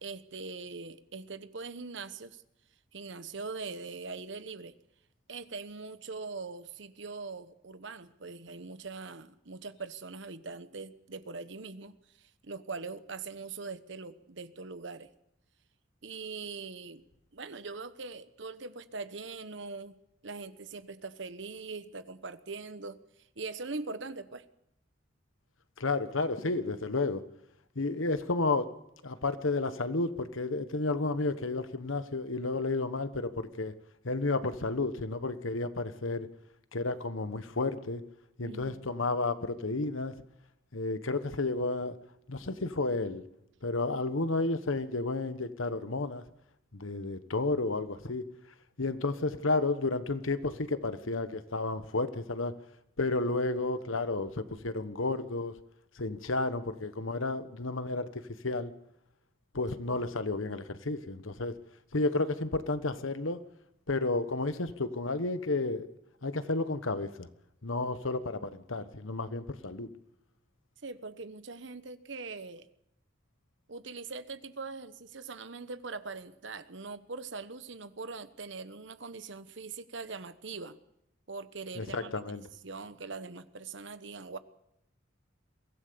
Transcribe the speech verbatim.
este, este tipo de gimnasios, gimnasios de, de aire libre, este, hay muchos sitios urbanos, pues hay mucha, muchas personas habitantes de por allí mismo, los cuales hacen uso de, este, de estos lugares. Y bueno, yo veo que todo el tiempo está lleno, la gente siempre está feliz, está compartiendo, y eso es lo importante, pues. Claro, claro, sí, desde luego. Y, y es como, aparte de la salud, porque he tenido algún amigo que ha ido al gimnasio y luego le ha ido mal, pero porque él no iba por salud, sino porque quería parecer que era como muy fuerte y entonces tomaba proteínas. Eh, creo que se llegó a, no sé si fue él, pero alguno de ellos se llegó a inyectar hormonas de, de toro o algo así. Y entonces, claro, durante un tiempo sí que parecía que estaban fuertes y saludables, pero luego, claro, se pusieron gordos, se hincharon, porque como era de una manera artificial, pues no les salió bien el ejercicio. Entonces, sí, yo creo que es importante hacerlo, pero como dices tú, con alguien que hay que hacerlo con cabeza, no solo para aparentar, sino más bien por salud. Sí, porque hay mucha gente que utiliza este tipo de ejercicio solamente por aparentar, no por salud, sino por tener una condición física llamativa, por querer llamar la Exactamente. atención, que las demás personas digan, wow.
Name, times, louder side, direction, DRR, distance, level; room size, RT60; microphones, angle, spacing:
voice 1, 0.0-2.4 2.9-4.7 5.3-15.1 16.0-17.0 17.3-20.0 20.2-23.0 23.4-24.4 38.4-38.9 59.9-60.0 70.8-72.7 73.7-80.8 81.3-84.4, right 4 dB, 65° right, 13 dB, 1.1 m, -42 dB
voice 2, 25.8-27.2 27.7-28.7 29.0-33.7 34.0-36.3 36.7-38.0 38.4-40.1 40.7-42.0 42.3-43.2 43.6-46.2 46.7-48.2 48.8-52.5 53.0-55.5 56.0-58.7 59.5-61.5 61.9-63.4 63.9-65.9 66.2-67.3 67.6-69.9 81.7-82.4, left 3 dB, 85° left, 12 dB, 1.3 m, -32 dB
23.0 x 16.5 x 6.9 m, 0.82 s
head